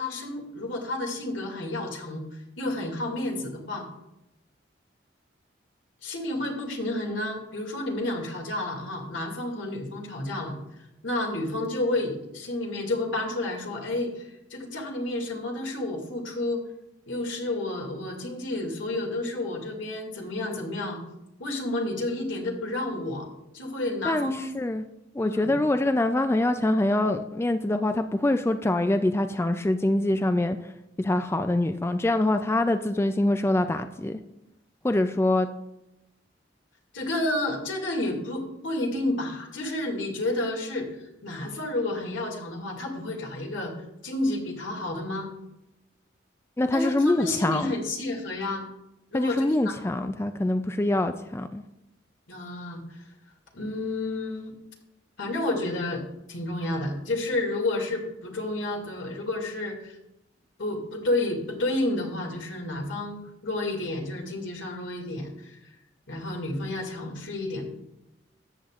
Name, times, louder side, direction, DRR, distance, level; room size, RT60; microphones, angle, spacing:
voice 1, 0.0-3.9 6.0-10.6 11.0-16.6 17.1-21.0 21.4-23.3 23.5-24.4 25.2-25.5 36.9-43.7 44.0-45.3 46.7-48.6 49.1-49.7 52.3-53.0 53.5-54.5 55.2-56.0 56.3-60.0 60.6-65.7 66.1-67.6, left 2 dB, 85° left, 1 dB, 2.3 m, -30 dB
voice 2, 24.0-24.8 25.1-30.7 31.0-34.2 34.8-35.5 46.6-47.7 49.1-51.6, left 1 dB, 15° left, 9 dB, 0.3 m, -24 dB
13.5 x 8.5 x 2.4 m, 0.91 s
head